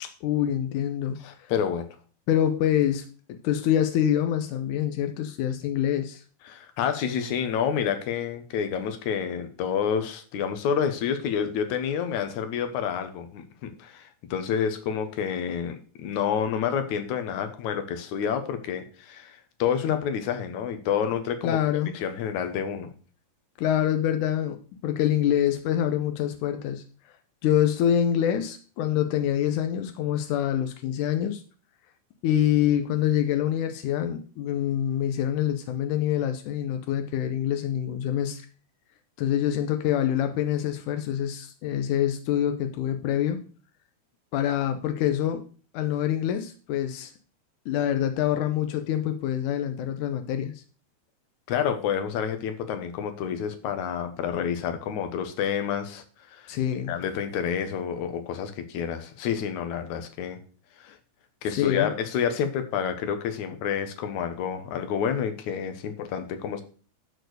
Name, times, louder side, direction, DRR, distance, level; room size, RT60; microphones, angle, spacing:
voice 1, 0.0-1.5 2.3-3.1 3.4-6.2 21.4-21.9 23.6-26.8 27.4-31.4 32.2-38.4 39.2-43.4 44.3-45.5 45.7-47.1 47.7-50.6 56.5-56.9 60.8-60.9 61.4-61.9, left 10 dB, 80° left, 8 dB, 1.8 m, -26 dB
voice 2, 1.2-1.9 6.5-21.6 21.9-22.9 51.5-56.5 56.9-60.4 60.8-60.9 61.4-66.6, left 8 dB, 65° left, 7 dB, 2.1 m, -29 dB
12.5 x 4.5 x 6.6 m, 0.39 s
omnidirectional pair, 4.4 m